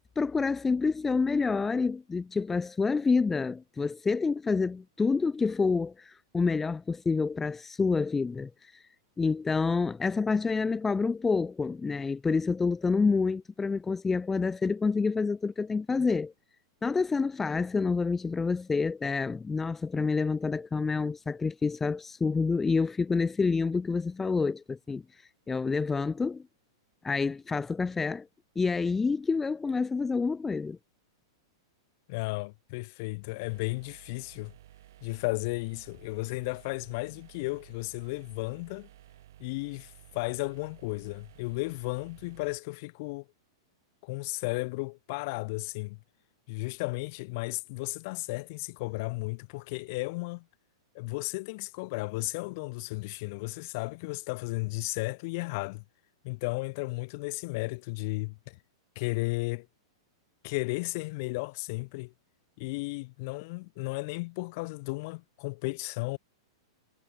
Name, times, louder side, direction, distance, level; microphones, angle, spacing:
voice 1, 0.0-8.9 9.2-16.3 16.8-26.4 27.0-28.3 28.6-30.8, left 4 dB, 10° left, 0.5 m, -28 dB
voice 2, 32.1-34.5 35.0-38.9 39.4-43.3 44.0-46.0 46.5-50.5 50.9-55.8 56.2-58.6 59.0-59.7 60.4-62.1 62.6-66.2, left 26 dB, 45° left, 2.3 m, -34 dB
Fridge Humming, 33.5-42.6, right 13 dB, 55° right, 7.6 m, -55 dB
figure-of-eight pair, 100°, 2 cm